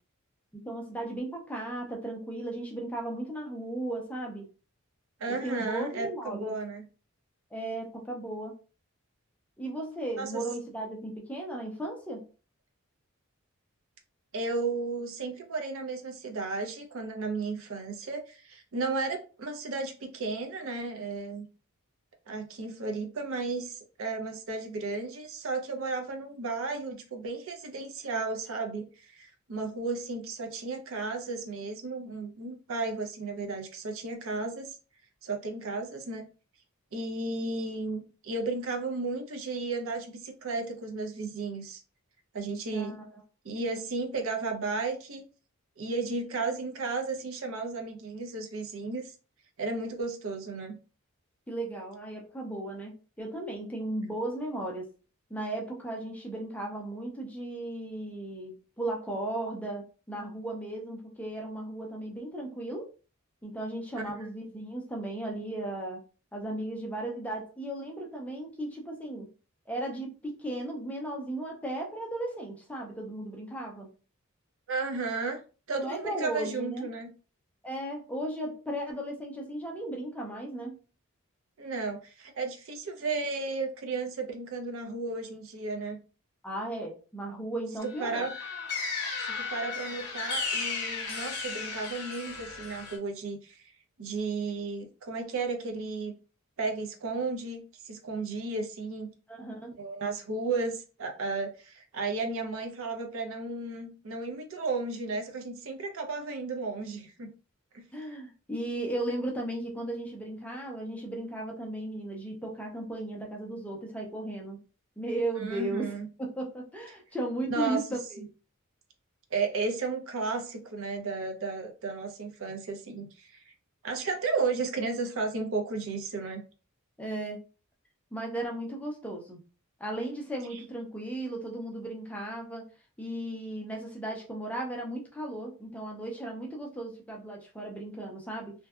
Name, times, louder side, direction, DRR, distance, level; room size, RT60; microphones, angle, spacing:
voice 1, 0.5-4.5 5.3-6.5 7.5-8.6 9.6-12.2 42.7-43.2 51.5-54.9 55.3-62.9 63.4-66.0 66.3-69.3 69.7-73.9 75.8-76.9 77.6-80.8 86.4-88.3 99.3-99.7 107.9-114.6 115.0-115.9 116.2-118.2 127.0-127.4 128.1-129.4 129.8-132.7 133.0-138.5, right 1 dB, 5° left, 0 dB, 0.4 m, -36 dB
voice 2, 5.2-6.9 10.2-10.4 14.3-21.5 22.3-34.8 35.2-36.3 36.9-41.8 42.3-43.0 43.4-45.2 45.8-49.1 49.6-50.8 74.7-75.4 75.7-77.1 81.6-86.0 88.0-88.3 89.2-93.6 94.0-96.1 96.6-99.1 99.8-107.3 107.7-107.8 115.4-116.1 117.5-117.8 119.3-123.5 123.8-126.4 130.5-130.6, right 3 dB, 60° right, 5 dB, 0.5 m, -34 dB
sound 1, 87.8-93.0, left 4 dB, 50° left, 0.7 m, -35 dB
2.6 x 2.2 x 2.3 m, 0.35 s
head